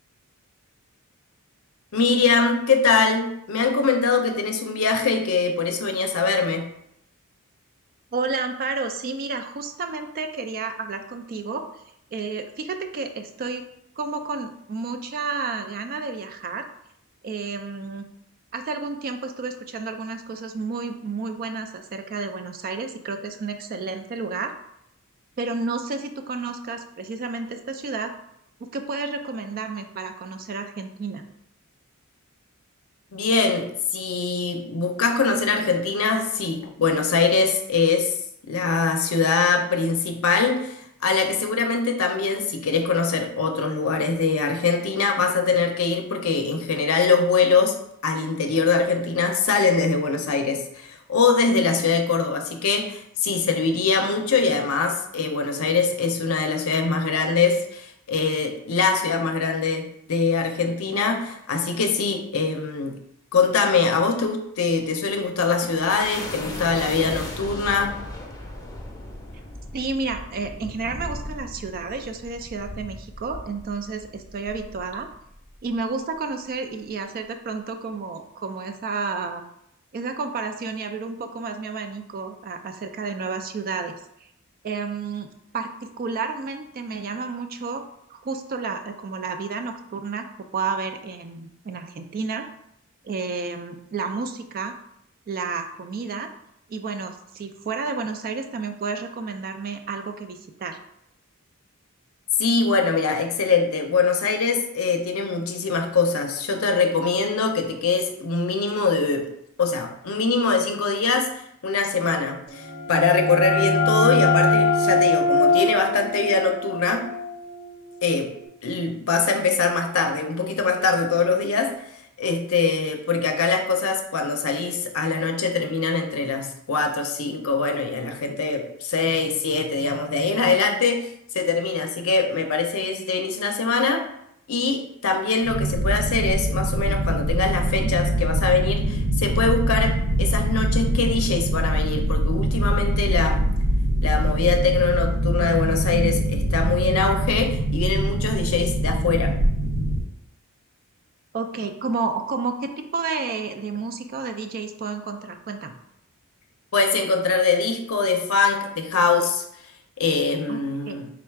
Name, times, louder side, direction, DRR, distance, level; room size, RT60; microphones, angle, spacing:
voice 1, 1.9-6.7 33.1-38.1 38.5-47.8 48.0-63.0 63.3-68.0 102.4-109.3 109.6-117.1 118.0-118.4 118.6-121.8 122.2-134.1 134.5-143.5 144.0-149.4 156.7-159.4 160.0-161.1, left 4 dB, 70° left, 4 dB, 0.6 m, -23 dB
voice 2, 8.1-11.7 12.1-13.6 14.0-16.6 17.2-18.1 18.5-24.5 25.4-28.1 28.7-31.2 69.7-75.1 75.6-79.4 79.9-84.0 84.6-85.3 85.5-87.8 88.1-92.4 93.0-94.7 95.3-96.3 96.7-100.8 151.3-155.7 160.5-160.6 160.9-161.0, right 4 dB, 40° right, 7 dB, 0.3 m, -31 dB
sound 1, 65.3-75.8, left 1 dB, 15° left, 0.6 m, -38 dB
sound 2, 112.6-118.1, left 3 dB, 60° right, 0.9 m, -22 dB
sound 3, 135.4-150.1, right 1 dB, 90° right, 0.5 m, -23 dB
3.6 x 2.3 x 4.5 m, 0.76 s
head